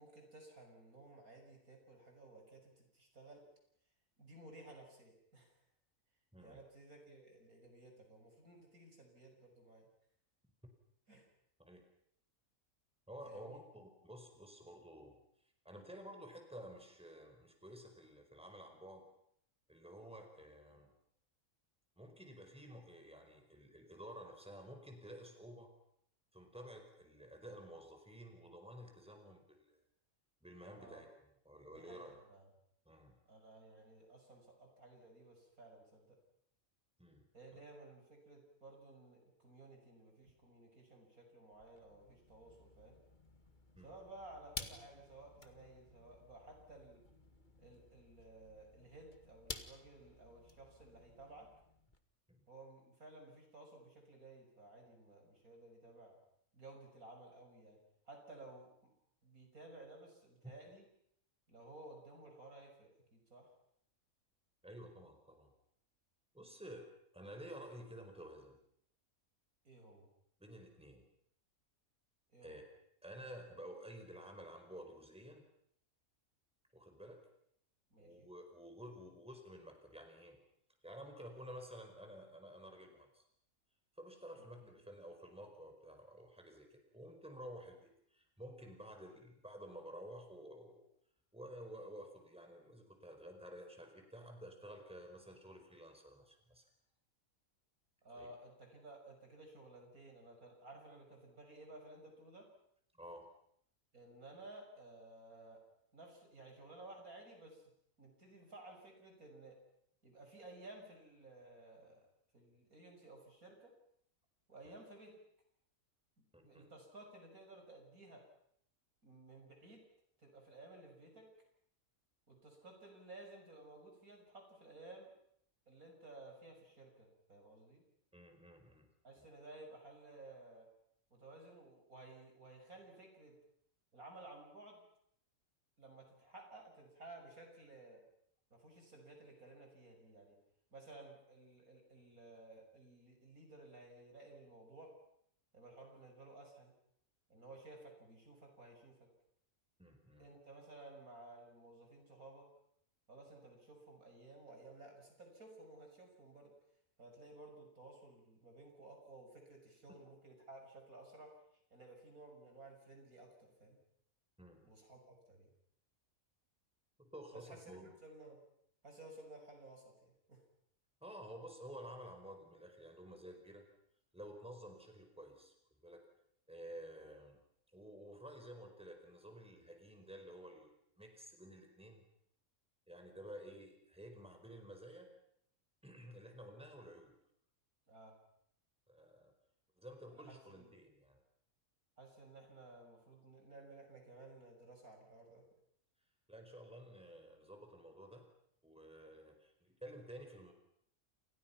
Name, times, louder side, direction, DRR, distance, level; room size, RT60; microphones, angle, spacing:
voice 1, 0.0-3.4 4.2-5.5 6.4-9.9 11.1-11.3 13.3-13.6 30.7-31.0 31.7-32.5 33.3-36.2 37.3-43.0 43.8-47.0 47.6-51.5 52.5-56.2 56.5-57.8 58.1-58.9 59.2-60.9 61.5-63.5 69.6-70.1 72.3-72.6 77.9-78.3 84.4-84.7 98.0-102.5 103.9-105.6 105.9-107.6 108.0-109.6 110.0-112.1 112.3-113.7 114.5-115.2 116.4-118.3 119.0-119.9 120.2-121.3 122.3-125.1 125.7-127.8 129.0-130.7 131.1-133.4 133.9-134.9 135.8-138.0 138.5-140.4 140.7-144.9 145.5-146.7 147.3-149.1 150.2-152.5 153.1-156.5 157.0-161.3 161.7-163.8 164.6-165.5 167.3-168.4 168.8-170.4 187.9-188.2 190.1-190.8 192.0-195.4, right 2 dB, 80° right, 3 dB, 6.8 m, -56 dB
voice 2, 13.1-15.2 15.6-19.1 19.7-20.9 22.0-25.7 26.3-29.8 30.4-31.1 31.4-32.2 32.8-33.2 37.0-37.2 37.5-37.6 43.7-43.9 52.3-52.4 60.4-60.5 64.6-65.5 66.3-66.9 67.1-68.6 70.4-71.0 72.4-72.6 73.0-75.4 76.7-77.2 78.0-80.4 80.8-83.2 84.0-90.8 91.3-96.6 98.1-98.3 102.9-103.3 114.6-114.7 116.3-116.7 128.1-128.9 129.2-129.3 149.8-150.3 164.4-164.6 167.0-167.9 171.0-173.6 174.1-175.5 175.8-176.0 176.5-177.4 177.7-182.0 182.9-185.1 185.8-187.1 188.9-189.3 189.7-191.2 196.3-198.3 198.6-200.5, equal, 5° right, 4 dB, 5.0 m, -52 dB
sound 1, 41.5-52.0, left 3 dB, 35° left, 2.1 m, -54 dB
29.5 x 29.0 x 5.9 m, 0.70 s
omnidirectional pair, 1.5 m